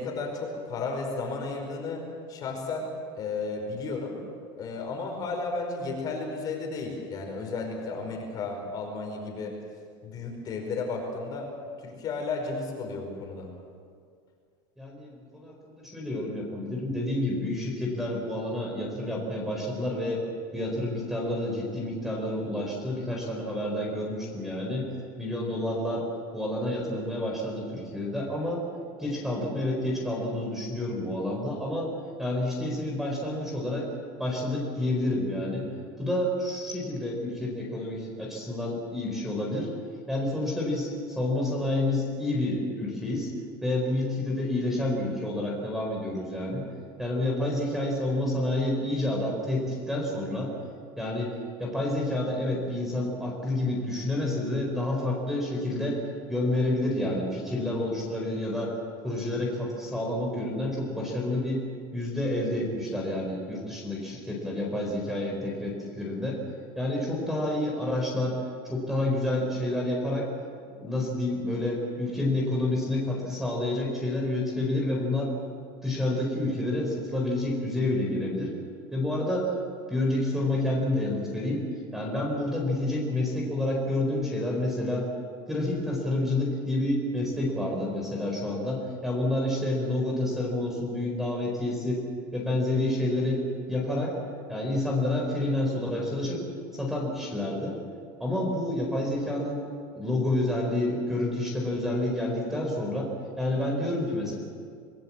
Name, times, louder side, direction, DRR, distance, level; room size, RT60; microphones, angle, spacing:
voice 1, 0.0-2.9 3.1-4.2 4.6-9.6 10.0-11.5 11.8-13.5, left 3 dB, 35° left, 2 dB, 5.1 m, -33 dB
voice 2, 14.8-20.2 20.5-24.9 25.2-26.0 26.3-28.6 29.0-31.9 32.2-33.9 34.2-35.7 36.0-39.7 40.1-43.3 43.6-46.7 47.0-50.5 51.0-51.3 51.6-56.0 56.3-58.7 59.0-61.6 61.9-66.4 66.8-68.4 68.6-70.3 70.8-75.3 75.8-78.5 78.9-79.5 79.9-81.6 81.9-85.0 85.5-92.0 92.3-93.4 93.7-94.2 94.5-96.4 96.7-97.8 98.2-99.6 99.9-104.3, left 1 dB, 5° right, -1 dB, 4.4 m, -29 dB
26.5 x 19.0 x 7.5 m, 2.2 s
cardioid pair, 155°, 12 cm